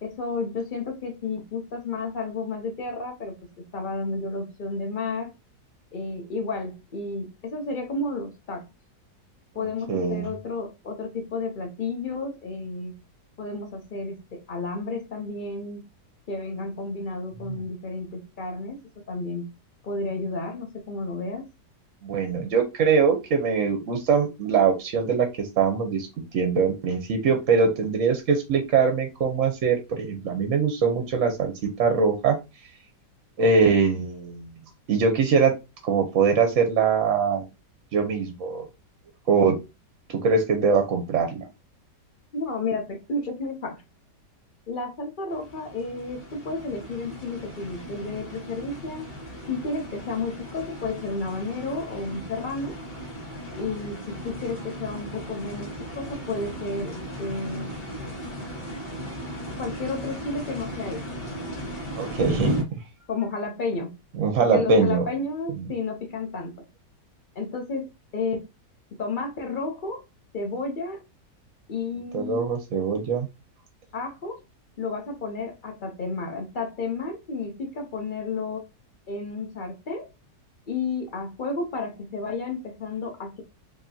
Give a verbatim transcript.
Eso yo siento que si buscas más algo más de tierra, pero pues te estaba dando yo la opción de mar, eh, igual. Y eso sería como los tacos. Podemos hacer Sí. otro, otro tipo de platillos, eh, podemos hacer este, alambres también que vengan combinados con diferentes carnes, eso también podría ayudar, no sé cómo lo veas. Bueno, yo creo que me gusta la opción de la que estábamos discutiendo al principio, pero tendrías que explicarme cómo hacer. Por ejemplo, a mí me gustó mucho la salsita roja, eh, y yo quisiera como poder hacerla yo mismo. ¿O tú crees que deba comprarla? No, mira, te explico, es muy fácil. La salsa roja, eh, tú puedes elegir el chile que tienes, el de preferencia. Si quieres que sea muy picoso, puede ser un habanero o un serrano. Y si tú quieres que sea un poco menos picoso, puede ser este, cualquier otro chile que no sea ese, Ok, como jalapeño, un porque los jalapeño. jalapeños sí no pican tanto. Entonces, eh, tomate rojo, cebolla Todo y rojo, cebolla. ajo lo vas a poner a tatemar. Tatemar significa ponerlo en un sartén y a fuego para que se vaya empezando a,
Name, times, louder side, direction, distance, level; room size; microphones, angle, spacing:
voice 1, 0.0-5.3 5.9-8.6 9.5-12.9 13.4-15.8 16.3-18.8 19.1-19.4 19.8-21.5 42.3-43.8 44.7-49.1 49.5-52.7 53.6-57.7 59.6-61.0 62.2-62.4 63.1-63.9 64.4-66.5 67.3-68.4 69.0-70.0 70.3-71.0 71.7-72.4 73.9-74.4 74.8-78.6 79.1-80.1 80.7-83.4, left 3 dB, 70° left, 0.4 m, -32 dB
voice 2, 9.9-10.3 17.4-17.6 22.0-32.4 33.4-34.6 34.9-35.5 35.8-37.5 37.9-38.6 39.3-39.6 40.2-41.5 62.0-62.5 64.1-65.1 65.6-65.7 72.1-73.3, right 5 dB, 60° right, 0.9 m, -22 dB
sound 1, 45.3-62.6, equal, 15° left, 1.8 m, -35 dB
4.7 x 2.8 x 2.7 m
omnidirectional pair, 1.9 m